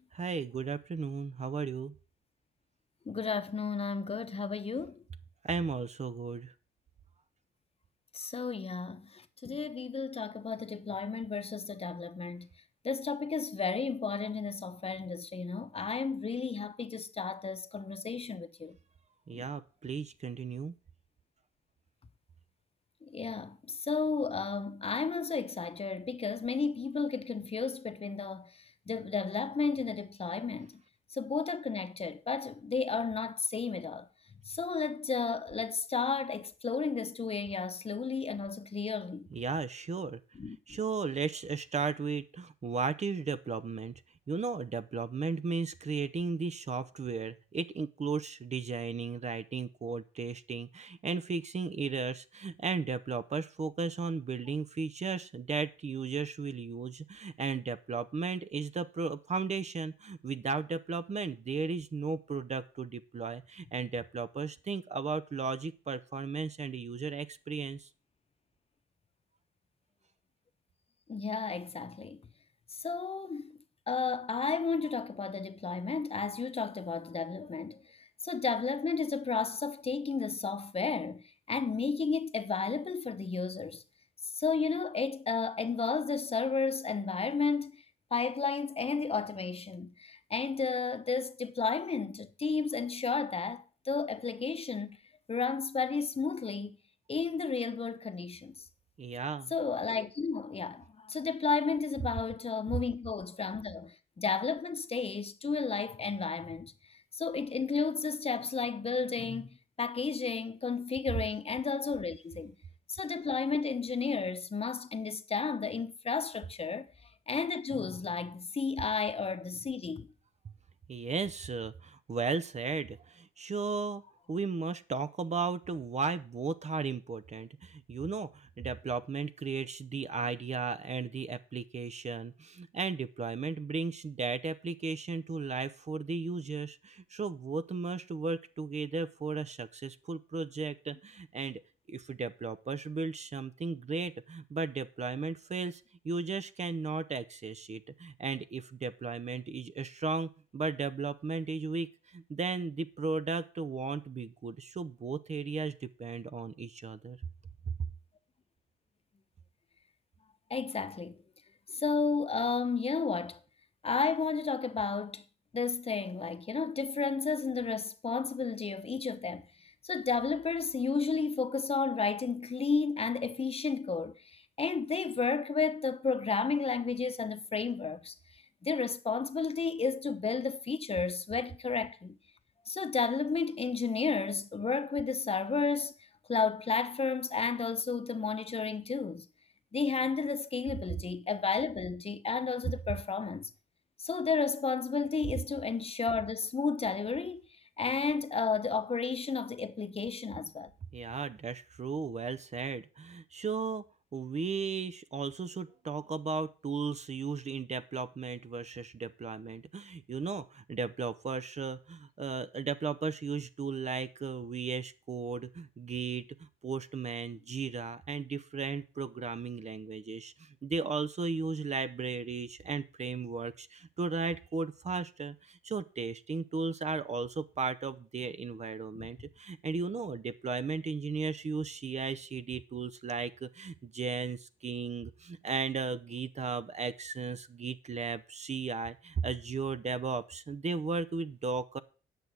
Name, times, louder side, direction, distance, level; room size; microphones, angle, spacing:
voice 1, 0.2-1.9 5.4-6.5 19.3-20.7 39.3-40.2 40.7-43.9 44.3-67.9 99.0-99.5 120.9-124.0 124.3-141.6 141.9-157.2 200.9-203.8 204.1-216.3 216.6-241.8, right 4 dB, 35° right, 0.8 m, -35 dB
voice 2, 3.1-5.0 8.1-12.5 12.8-18.8 19.3-19.4 23.0-28.5 28.9-30.7 31.1-34.1 34.5-39.3 40.3-40.6 71.1-72.2 72.8-73.5 73.9-77.8 78.2-83.8 84.4-87.7 88.1-95.0 95.3-96.8 97.1-98.5 99.5-106.7 107.1-109.5 109.8-112.6 112.9-116.9 117.3-120.1 160.5-161.2 161.7-163.4 163.8-165.2 165.5-169.5 169.8-178.1 178.6-182.1 182.7-185.9 186.3-189.3 189.7-193.5 194.0-197.4 197.8-200.7 228.9-229.1, left 5 dB, 30° left, 1.0 m, -32 dB
9.3 x 6.1 x 8.1 m
cardioid pair, 90°, 20 cm